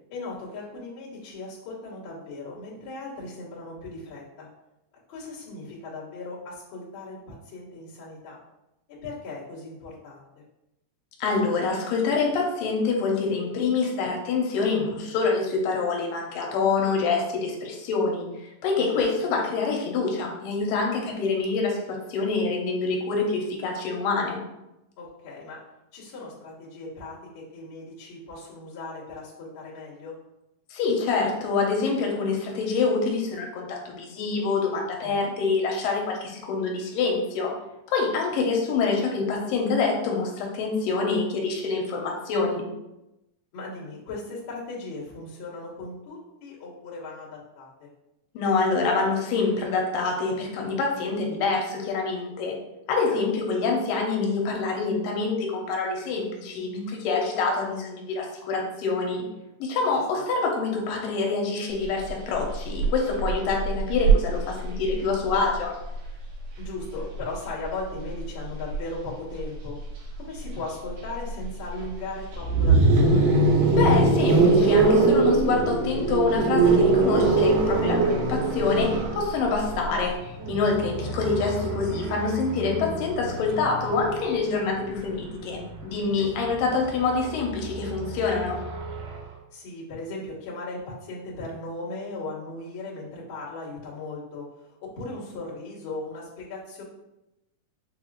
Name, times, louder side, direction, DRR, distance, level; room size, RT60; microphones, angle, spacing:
voice 1, 0.1-4.5 5.1-7.2 7.4-8.4 9.0-10.3 18.8-19.0 25.0-25.6 25.9-30.1 35.0-35.3 38.0-38.1 43.5-47.9 53.1-53.2 66.6-69.8 70.2-73.2 81.1-81.3 86.2-86.5 89.5-94.5 95.0-96.8, left 2 dB, 50° left, -12 dB, 1.7 m, -37 dB
voice 2, 11.2-21.8 22.1-24.4 30.7-37.5 37.9-42.7 48.3-52.6 52.9-59.2 59.6-65.7 73.7-88.6, left 4 dB, 85° left, 0 dB, 2.3 m, -26 dB
sound 1, 61.7-80.2, right 4 dB, 70° right, 1.7 m, -32 dB
sound 2, 72.4-84.3 85.6-89.2, right 3 dB, 90° right, 3.1 m, -23 dB
6.2 x 2.9 x 2.4 m, 0.93 s
omnidirectional pair, 3.9 m